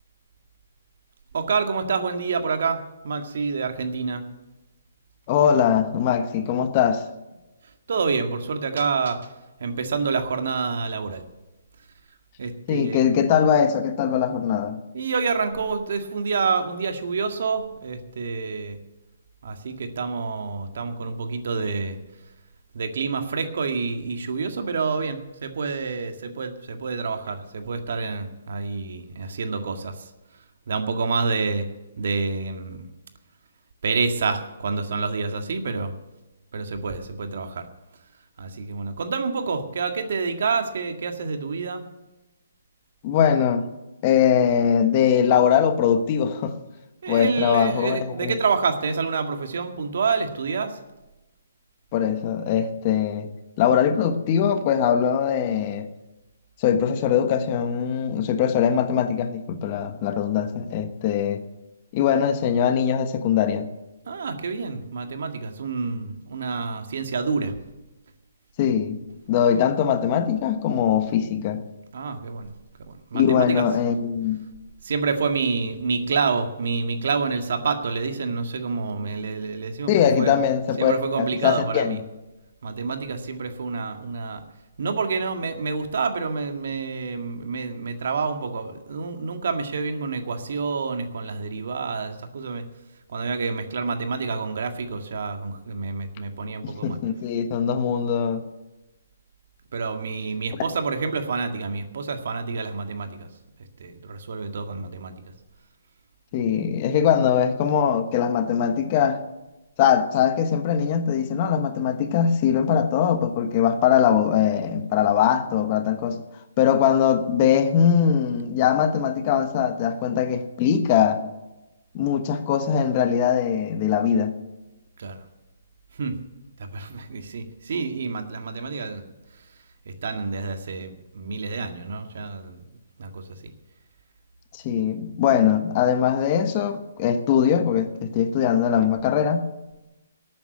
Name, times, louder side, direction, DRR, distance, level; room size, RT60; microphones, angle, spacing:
voice 1, 1.3-4.2 7.6-9.3 9.6-11.2 12.4-13.1 14.9-18.8 19.4-22.0 22.7-31.7 32.0-32.9 33.8-35.9 36.5-37.7 38.4-41.8 47.0-50.8 64.1-67.6 71.9-72.5 72.9-73.7 74.8-80.3 80.8-82.0 82.6-84.4 84.8-92.6 93.1-97.0 99.7-103.3 103.8-105.1 125.0-125.2 125.9-126.1 126.6-129.1 129.3-129.5 129.9-132.6 133.0-133.5, right 4 dB, 65° right, 6 dB, 1.9 m, -28 dB
voice 2, 5.3-7.0 12.7-14.8 43.0-43.7 44.0-46.6 47.1-48.3 51.9-53.3 53.6-55.9 56.6-61.4 61.9-63.7 68.6-69.0 69.3-71.6 73.1-74.5 79.9-82.0 96.6-98.4 106.3-109.2 109.8-116.2 116.6-121.2 121.9-124.3 134.5-139.5, left 8 dB, 35° left, 9 dB, 1.2 m, -21 dB
12.5 x 8.9 x 8.5 m, 1.0 s
hypercardioid pair, 150°, 0 cm